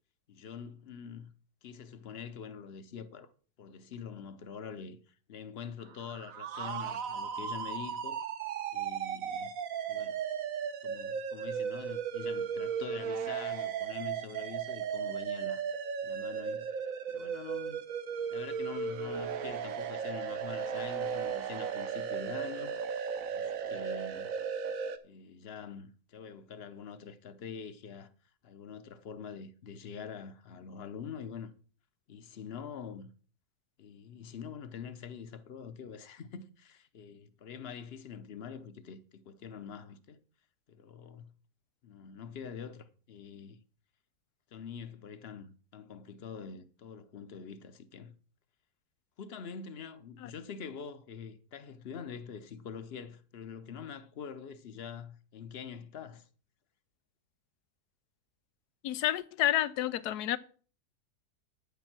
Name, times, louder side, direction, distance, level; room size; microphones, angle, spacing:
voice 1, 0.3-1.3 1.6-3.3 3.6-8.2 8.7-9.5 9.9-10.2 10.8-15.6 16.0-16.7 17.1-17.9 18.3-22.7 23.3-24.3 25.0-28.1 28.4-31.5 32.1-33.1 33.8-40.2 40.7-41.3 41.8-43.6 44.5-48.2 49.2-56.3, left 7 dB, 50° left, 0.9 m, -45 dB
sound 1, 5.9-25.0, right 7 dB, 65° right, 1.2 m, -36 dB
voice 2, 58.8-60.4, left 12 dB, 90° left, 1.2 m, -29 dB
9.5 x 7.2 x 6.0 m
omnidirectional pair, 1.6 m